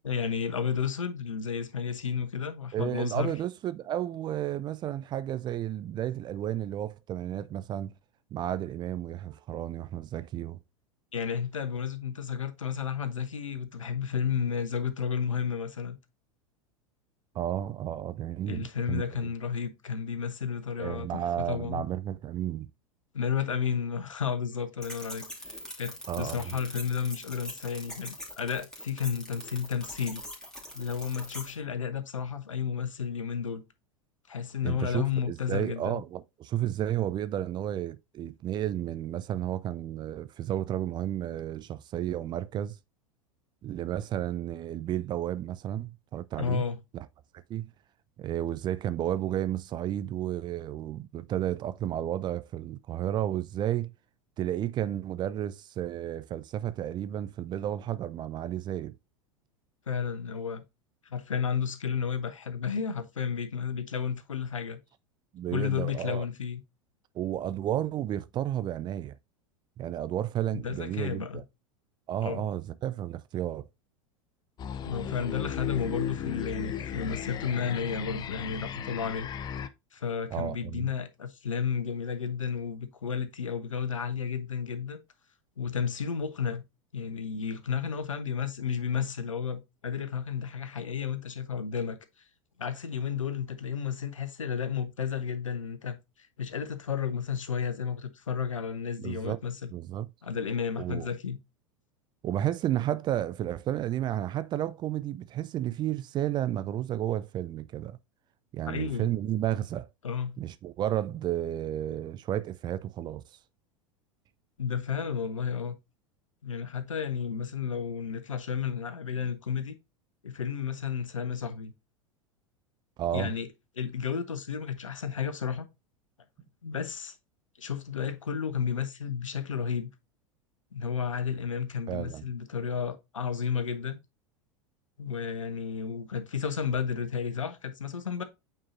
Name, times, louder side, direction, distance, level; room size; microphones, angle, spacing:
voice 1, 0.0-3.3 11.1-16.0 18.5-21.8 23.1-30.2 30.7-33.6 34.3-36.0 46.4-46.8 59.9-60.6 61.1-64.8 65.5-66.6 70.5-71.4 72.2-72.5 74.8-79.3 79.9-85.0 85.6-86.6 86.9-92.0 92.6-99.7 100.2-101.4 108.7-109.1 110.0-110.4 114.6-115.8 116.4-119.7 120.2-121.7 123.1-123.5 123.8-125.7 126.6-127.1 127.6-129.9 130.7-134.0 135.0-138.2, left 7 dB, 75° left, 0.9 m, -32 dB
voice 2, 2.7-7.9 8.3-10.6 17.3-19.3 20.8-22.7 26.1-26.5 34.6-42.8 43.6-46.6 46.9-47.0 47.5-47.7 48.2-53.9 54.4-58.9 65.3-66.2 67.1-69.1 69.8-71.4 72.1-73.6 80.3-80.9 99.0-99.4 99.7-100.1 100.8-101.1 102.2-108.0 108.5-109.9 110.4-113.2 123.0-123.3 131.9-132.2, right 11 dB, 25° right, 0.5 m, -32 dB
sound 1, 24.8-31.5, equal, 5° left, 2.5 m, -43 dB
Magic Xeno Swamp, 74.6-79.7, left 8 dB, 25° left, 0.6 m, -36 dB
8.6 x 4.6 x 2.6 m
figure-of-eight pair, 85°, 17 cm